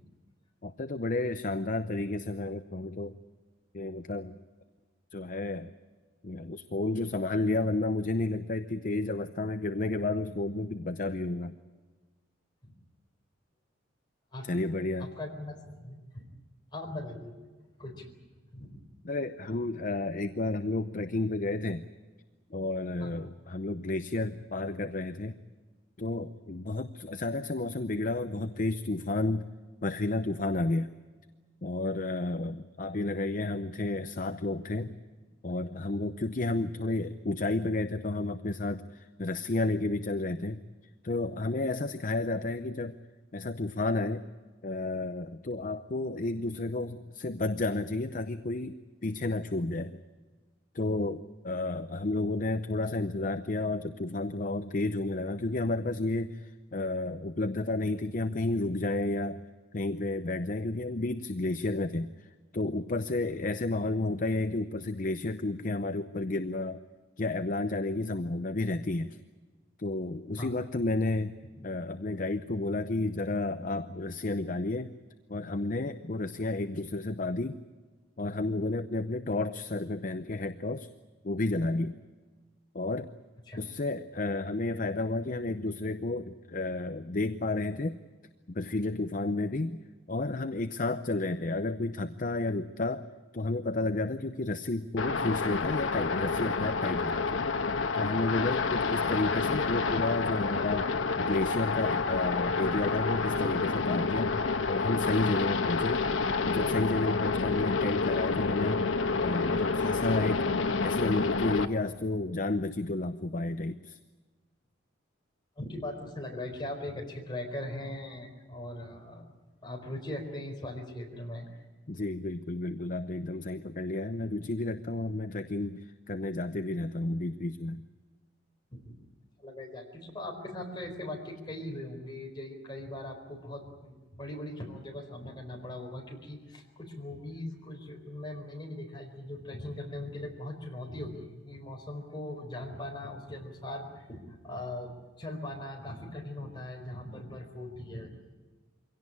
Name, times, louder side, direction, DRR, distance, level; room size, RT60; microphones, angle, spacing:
voice 1, 0.6-3.2 3.7-4.4 5.1-5.7 6.2-11.5 14.4-15.1 19.0-21.8 22.5-25.4 26.0-29.5 29.8-30.9 31.6-35.0 35.4-40.6 41.0-43.0 43.3-44.2 44.6-50.0 50.7-59.4 59.7-66.8 67.2-69.2 69.8-71.3 71.6-74.9 75.3-77.6 78.2-80.9 81.2-82.0 82.7-83.1 83.6-88.0 88.5-89.8 90.1-93.1 93.3-97.4 97.9-104.3 104.7-106.0 106.5-108.9 109.2-110.5 110.8-114.0 121.9-127.8, left 2 dB, 45° left, 10 dB, 0.7 m, -31 dB
voice 2, 15.0-16.3 16.7-17.3 17.8-18.1 18.5-18.7 23.0-23.1 70.4-70.5 71.6-71.7 83.5-83.6 115.6-119.3 119.6-121.5 128.7-129.0 129.4-148.1, left 1 dB, 25° left, 2 dB, 4.4 m, -40 dB
sound 1, 95.0-111.7, left 4 dB, 80° left, 1.2 m, -29 dB
24.5 x 17.0 x 9.8 m, 1.3 s
head